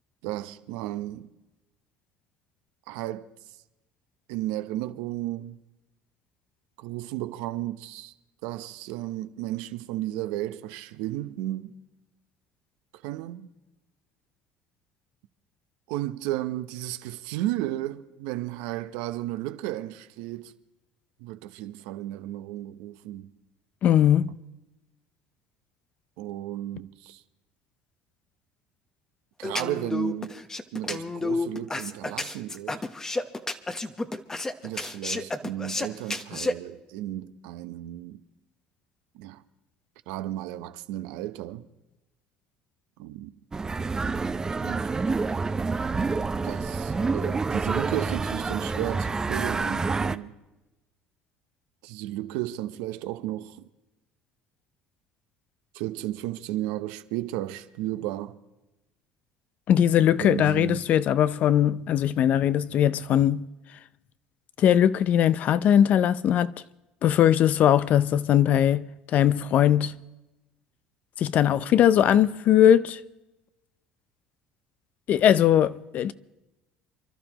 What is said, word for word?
dass man halt in Erinnerung gerufen bekommt, dass ähm, Menschen von dieser Welt verschwinden können. Und ähm, dieses Gefühl, wenn halt da so eine Lücke entsteht, wird auf jeden Fall in Erinnerung gerufen. Mhm. Und gerade wenn mir das große Lücke hinterlassen wird, wie das vielleicht ein Elternteil in einem ja, gerade mal erwachsenen Alter ähm, diese Lücke ist dann vielleicht auch noch vierzehn, fünfzehn Jahre später spürbar. Und diese Lücke, da redest du jetzt aber von, also ich meine, da redest du jetzt von der Lücke, die dein Vater hinterlassen hat. Befürchtest du auch, dass das dann bei deinem Freund sich dann auch wieder so anfühlt? Also,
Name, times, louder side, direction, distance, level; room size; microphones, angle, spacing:
voice 1, 0.2-1.3 2.9-3.3 4.3-5.6 6.8-8.1 8.4-11.8 12.9-13.5 15.9-20.5 21.2-23.3 26.2-27.2 29.4-30.3 30.7-32.8 34.6-38.2 39.1-39.4 40.1-41.7 43.0-43.3 44.5-44.9 46.4-50.3 51.8-53.7 55.7-58.4 60.2-60.9, right 15 dB, 85° right, 0.9 m, -33 dB
voice 2, 23.8-24.4 59.7-63.5 64.6-66.5 67.0-70.0 71.2-73.0 75.1-76.1, left 10 dB, 55° left, 0.6 m, -20 dB
sound 1, 29.4-36.5, left 2 dB, 15° left, 1.0 m, -30 dB
sound 2, 43.5-50.2, right 4 dB, 20° right, 0.6 m, -28 dB
29.5 x 12.0 x 3.0 m
supercardioid pair, 100°, 3 cm